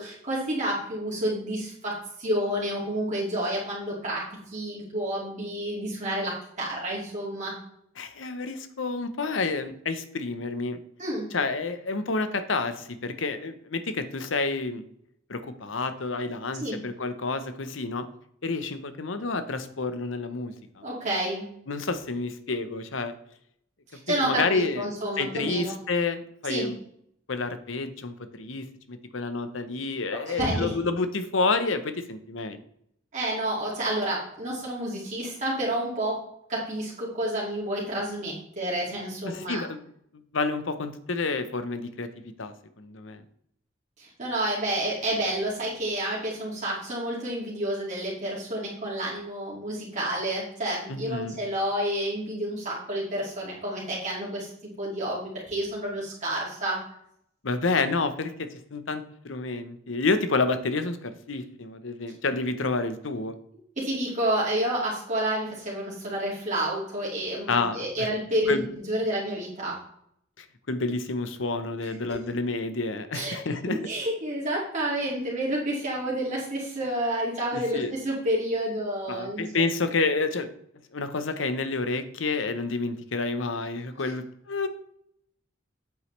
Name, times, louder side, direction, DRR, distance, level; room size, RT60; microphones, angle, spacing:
voice 1, 0.0-7.5 11.0-11.3 16.6-16.8 20.8-21.4 23.9-25.7 26.4-26.7 30.3-30.7 33.1-36.2 36.5-39.6 44.0-56.8 63.8-69.8 71.8-72.2 73.1-73.4 73.6-79.5, right 1 dB, 40° right, -5 dB, 2.4 m, -29 dB
voice 2, 8.0-10.8 11.3-14.8 15.3-18.1 18.4-20.8 21.7-23.1 24.1-24.8 25.2-26.8 27.3-32.6 39.2-39.8 40.3-43.2 50.9-51.4 57.4-63.4 67.5-68.1 68.5-68.7 70.4-73.8 77.5-77.9 79.1-80.5 80.9-84.7, left 3 dB, 80° left, 10 dB, 0.9 m, -29 dB
8.2 x 8.1 x 3.2 m, 0.71 s
head